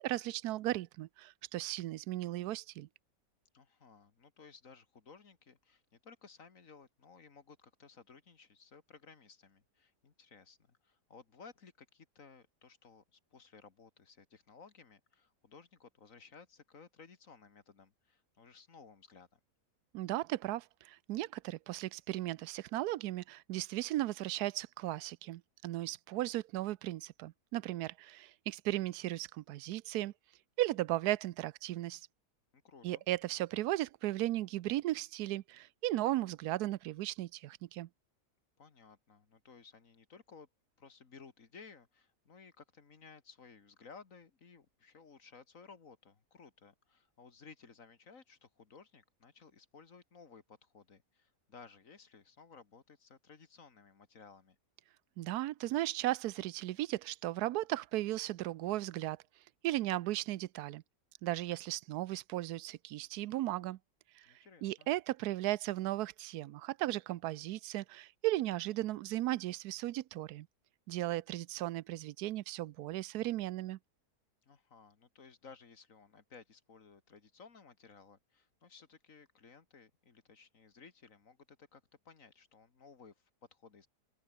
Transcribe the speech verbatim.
различные алгоритмы, что сильно изменило его стиль. Ага, ну то есть даже художники не только сами делают, но и могут как-то сотрудничать с программистами. Интересно. А вот бывает ли какие-то, то, что с- после работы с э, технологиями художник вот возвращается к традиционным методам, но уже с новым взглядом? Да, ты прав. Некоторые после экспериментов с технологиями действительно возвращаются к классике, но используют новые принципы. Например, экспериментируют с композицией или добавляют интерактивность. Ну, И круто. это все приводит к появлению гибридных стилей и новому взгляду на привычные техники. Понятно. Ну, то есть они не только вот просто берут идею, но и как-то меняют свои взгляды и вообще улучшают свою работу. Круто. А вот зрители замечают, что художник начал использовать новые подходы, даже если снова работает с традиционными материалами. Да, ты знаешь, часто зрители видят, что в работах появился другой взгляд или необычные детали, даже если снова используются кисти и бумага. И Интересно. это проявляется в новых темах, а также композиции или неожиданном взаимодействии с аудиторией, делая традиционные произведения все более современными. Ага, ну то есть даже если он опять использует традиционные материалы, но все-таки клиенты или точнее зрители могут это как-то понять, что он новые ф- подходы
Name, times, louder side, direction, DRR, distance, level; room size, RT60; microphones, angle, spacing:
voice 1, 0.0-2.9 19.9-30.1 30.6-32.1 32.8-37.9 55.2-59.2 59.6-60.8 61.2-63.8 64.2-64.3 64.6-70.5 70.9-73.8, right 15 dB, 75° right, 1.1 m, -36 dB
voice 2, 3.5-19.4 32.5-33.1 38.6-40.5 40.8-54.6 64.3-64.9 74.4-83.9, left 5 dB, 55° left, 2.2 m, -58 dB
open air
omnidirectional pair, 1.7 m